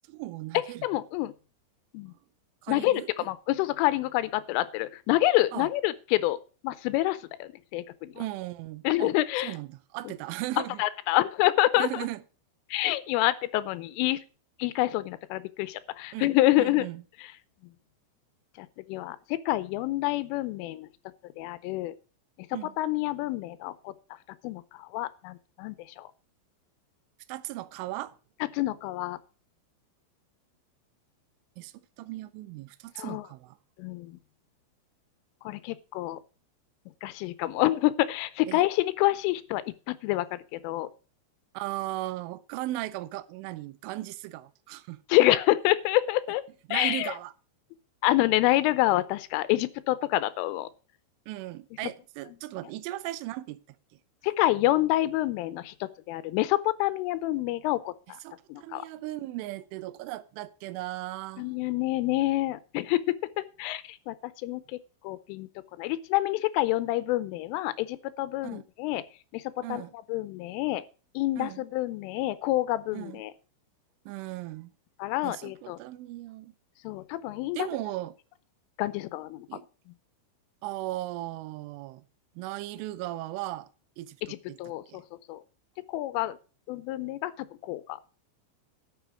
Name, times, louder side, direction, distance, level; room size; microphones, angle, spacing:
voice 1, 0.0-0.9 2.6-3.3 5.5-5.7 8.2-9.1 9.4-10.8 11.8-12.2 16.1-17.0 22.5-22.8 27.3-28.2 31.6-33.6 38.5-38.6 41.5-45.0 46.7-47.3 51.3-53.6 58.2-61.5 68.4-68.6 69.6-69.9 71.4-71.6 72.9-73.2 74.1-74.7 75.2-76.5 77.6-78.1 79.5-79.6 80.6-82.0 82.4-83.7 84.0-85.0, right 16 dB, 80° right, 3.1 m, -37 dB
voice 2, 0.8-1.3 1.9-2.1 2.7-6.4 6.6-8.1 8.8-9.5 10.8-12.1 12.7-14.2 14.6-16.9 17.2-17.3 18.6-20.9 21.4-21.9 22.8-23.9 24.4-26.1 28.5-29.2 33.0-33.2 33.8-34.2 35.5-36.2 37.0-40.9 45.1-46.4 46.7-47.1 48.0-50.7 54.2-58.2 58.5-58.8 61.4-63.0 63.4-64.8 65.0-65.5 65.8-69.0 69.3-69.4 69.7-69.8 70.1-70.8 71.2-73.3 75.0-75.8 76.8-77.7 78.8-79.5 84.3-85.0 85.3-85.4 85.9-86.4 86.7-87.3 87.6-88.0, left 16 dB, 85° left, 3.1 m, -27 dB
12.0 x 6.3 x 6.1 m
omnidirectional pair, 5.8 m